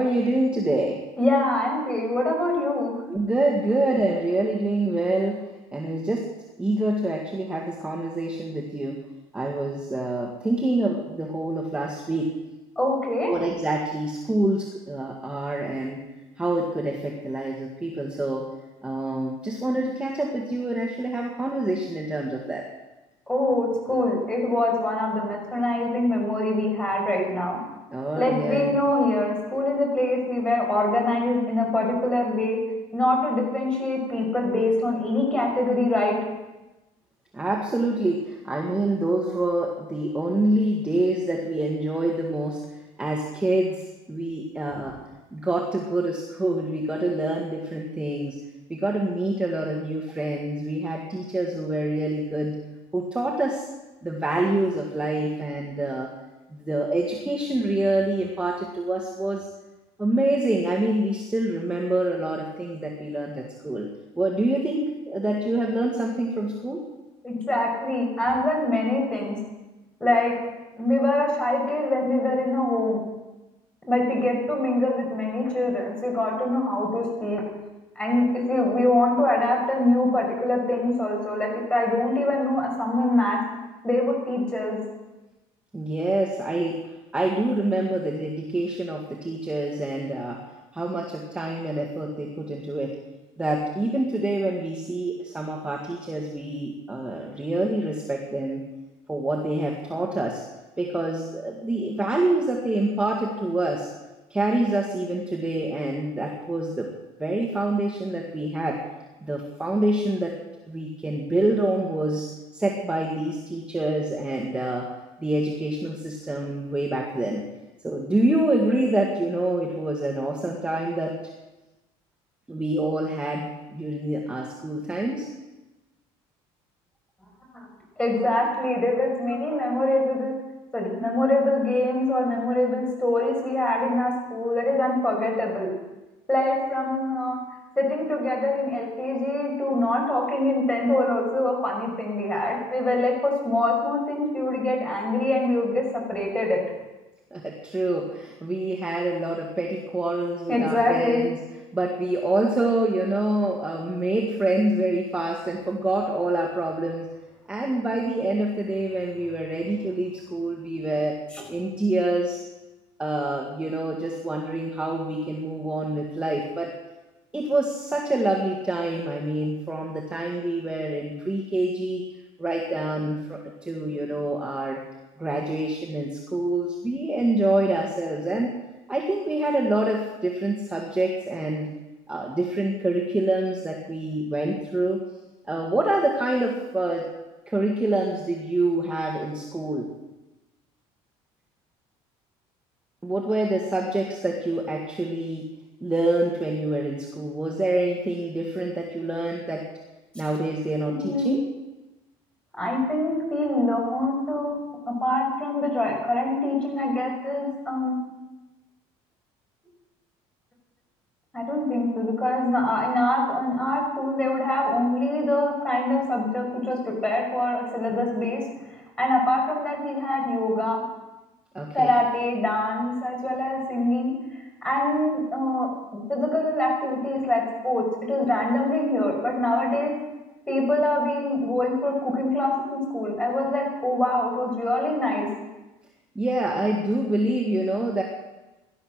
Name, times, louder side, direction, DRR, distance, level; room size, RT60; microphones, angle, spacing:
voice 1, 0.0-1.0 3.1-5.4 5.7-6.3 6.6-9.0 9.3-12.4 13.3-16.0 16.4-18.5 18.8-22.7 27.9-28.8 37.3-42.6 43.0-45.0 45.3-48.4 48.7-52.6 52.9-53.7 54.0-56.1 56.5-59.5 60.0-63.9 64.2-66.8 85.7-86.8 87.1-90.4 90.7-93.0 93.4-98.6 99.1-100.4 100.8-103.9 104.3-106.9 107.2-108.8 109.2-110.4 110.7-114.9 115.2-117.4 117.8-121.2 122.5-125.3 147.3-151.4 151.7-157.1 157.5-161.1 161.5-162.4 163.0-166.7 167.3-172.0 172.4-174.8 175.2-178.6 178.9-181.7 182.1-185.0 185.5-187.0 187.5-189.9 193.0-195.4 195.8-199.7 200.2-201.4 221.5-221.9 236.2-238.0, right 1 dB, 10° right, 0 dB, 1.9 m, -26 dB
voice 2, 1.2-2.9 12.8-13.3 23.3-27.6 28.2-32.6 32.9-36.2 67.2-69.4 70.0-70.3 70.8-73.0 73.9-77.4 78.0-83.4 83.8-84.8 128.0-130.3 130.7-135.7 136.3-137.4 137.8-146.6 150.5-151.2 200.9-201.3 202.6-208.0 211.3-218.4 219.0-220.8 221.7-224.1 224.6-229.9 230.5-235.3, left 1 dB, 10° left, 0 dB, 5.7 m, -24 dB
18.0 x 12.5 x 6.4 m, 1.1 s
cardioid pair, 145°, 12 cm